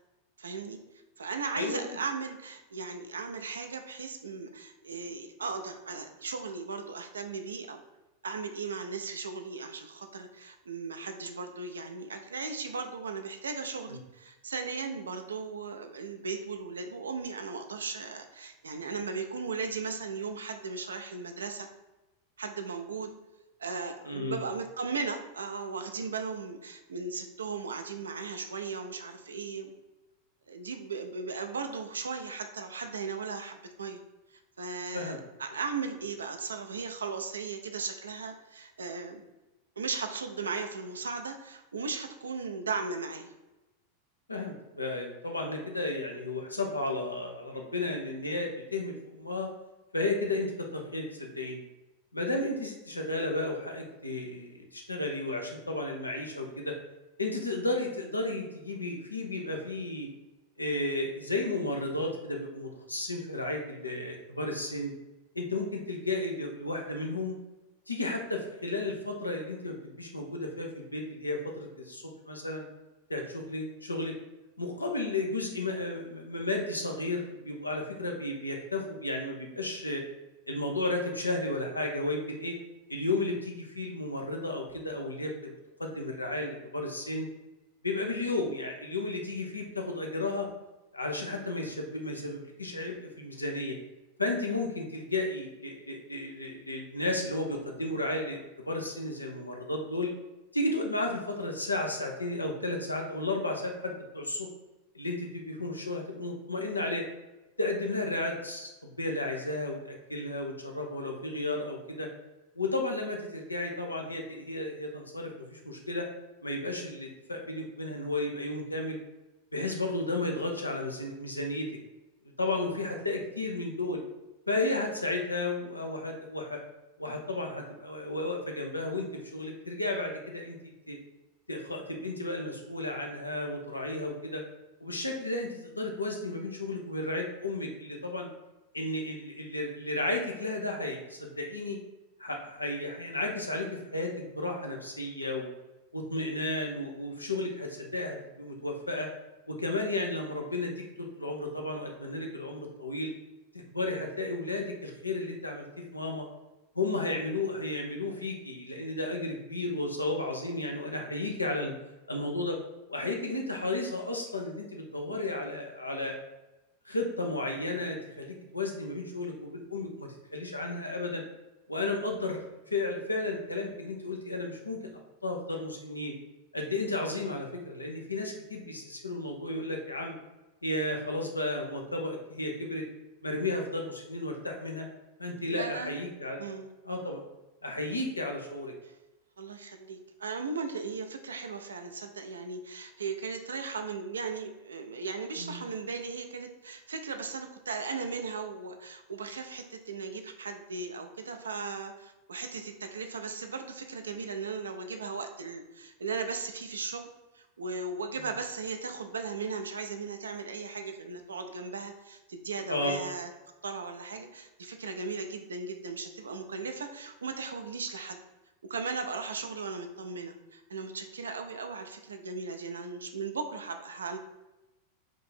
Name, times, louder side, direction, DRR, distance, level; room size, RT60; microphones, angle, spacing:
voice 1, 0.4-0.8 1.2-7.8 8.2-21.7 22.4-23.1 23.6-29.7 30.5-34.0 34.3-39.2 39.8-43.3 185.5-186.0 186.4-186.7 188.8-188.9 189.4-207.1 207.3-213.3 213.6-218.2 218.7-224.2, right 4 dB, 70° right, 6 dB, 0.5 m, -37 dB
voice 2, 1.5-2.0 13.9-14.0 24.0-24.4 34.9-35.2 44.3-49.5 49.9-51.6 52.1-56.7 57.2-60.1 60.6-64.9 65.3-67.4 67.9-72.6 73.1-74.1 74.6-80.0 80.5-82.6 82.9-85.5 85.8-87.3 87.8-90.5 90.9-93.8 94.2-100.1 100.5-104.5 104.9-107.0 107.6-112.1 112.6-116.1 116.4-119.0 119.5-121.7 122.4-124.0 124.5-126.6 127.0-130.6 130.9-131.0 131.5-134.4 134.8-138.3 138.7-141.8 142.2-145.5 145.9-149.1 149.5-153.1 153.7-156.3 156.7-161.7 162.1-162.6 162.9-166.1 166.8-171.2 171.7-174.8 175.2-176.1 176.5-180.1 180.6-182.8 183.2-184.8 185.2-186.4 186.8-187.2 187.6-188.7 195.4-195.6 212.6-213.0, left 2 dB, 80° left, 2 dB, 0.7 m, -33 dB
4.6 x 2.6 x 4.1 m, 1.0 s
figure-of-eight pair, 90°, 0 cm